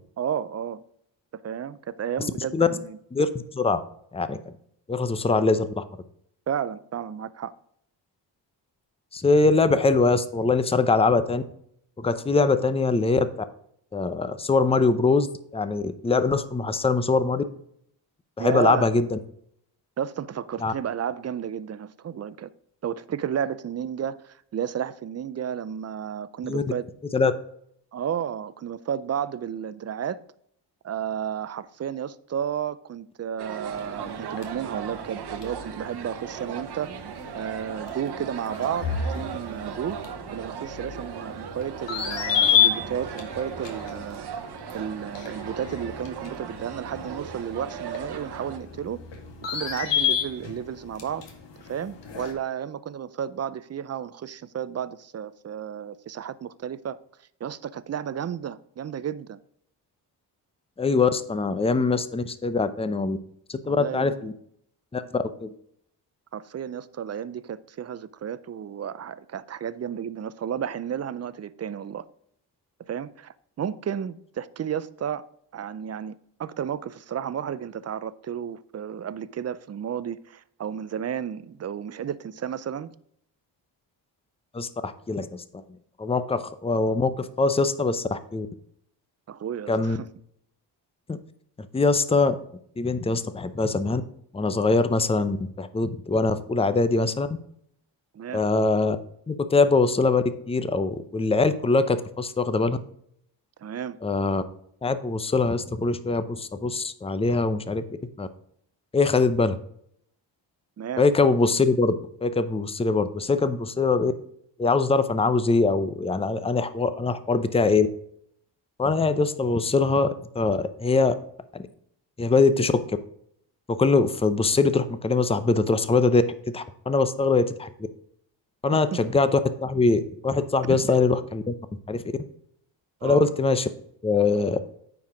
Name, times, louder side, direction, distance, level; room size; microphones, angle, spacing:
voice 1, 0.2-0.8 1.4-3.0 6.5-7.5 18.4-18.8 20.0-22.5 22.8-26.8 27.9-30.2 30.8-36.9 37.3-40.0 40.3-44.3 44.7-49.0 49.5-51.2 51.7-57.0 57.4-59.4 63.6-64.2 66.3-72.0 72.8-75.2 75.5-82.9 89.3-90.1 98.1-98.5 103.6-104.0 110.8-111.0 128.7-129.0 130.7-130.8 133.0-133.3, right 8 dB, 35° right, 0.5 m, -32 dB
voice 2, 4.1-4.5 4.9-5.9 9.1-11.4 12.0-13.3 13.9-15.3 15.5-17.4 18.4-19.2 20.6-20.7 26.4-26.6 27.1-27.3 60.8-63.2 63.5-64.3 64.9-65.5 84.5-85.6 86.0-88.5 89.7-90.0 91.1-91.2 91.7-92.4 92.8-94.0 94.3-97.3 98.3-99.0 99.3-102.8 104.0-104.4 104.8-107.8 108.2-108.3 108.9-109.6 111.0-111.9 112.2-114.1 114.6-117.9 118.8-121.1 121.5-121.7 122.2-123.0 123.7-127.7 128.6-131.5 131.9-132.0 133.0-133.7 134.0-134.6, left 3 dB, 15° left, 0.6 m, -23 dB
sound 1, 33.4-48.6, right 8 dB, 65° right, 1.1 m, -37 dB
sound 2, 33.7-52.3, left 7 dB, 75° left, 2.0 m, -31 dB
9.4 x 4.7 x 5.0 m
cardioid pair, 100°, 44 cm